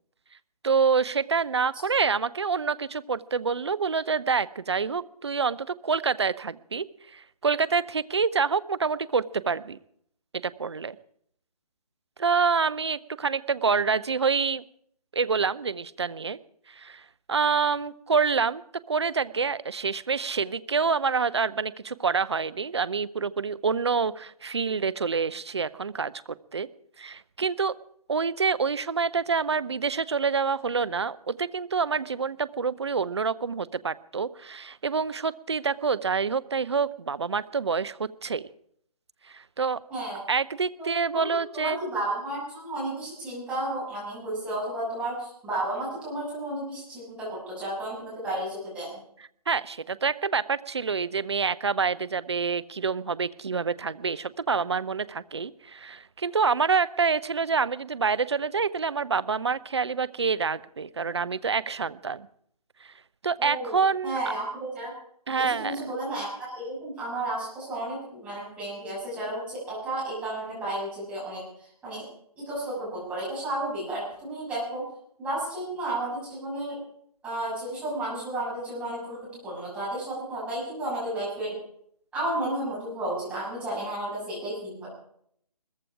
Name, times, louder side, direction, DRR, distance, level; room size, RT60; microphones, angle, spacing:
voice 1, 0.6-9.8 10.4-11.0 12.2-14.6 15.1-16.4 16.7-18.6 18.9-26.1 26.5-26.7 27.0-27.7 28.1-38.4 39.3-39.8 40.3-41.8 49.5-62.3 62.8-62.9 63.2-64.2 65.3-65.9, right 5 dB, 45° right, 17 dB, 0.6 m, -27 dB
voice 2, 41.1-49.0 63.4-64.9 65.4-71.4 71.8-72.0 72.4-74.8 75.2-76.8 77.2-81.6 82.1-84.9, right 1 dB, 5° right, -8 dB, 6.7 m, -32 dB
19.5 x 14.5 x 4.8 m, 0.67 s
figure-of-eight pair, 150°, 20 cm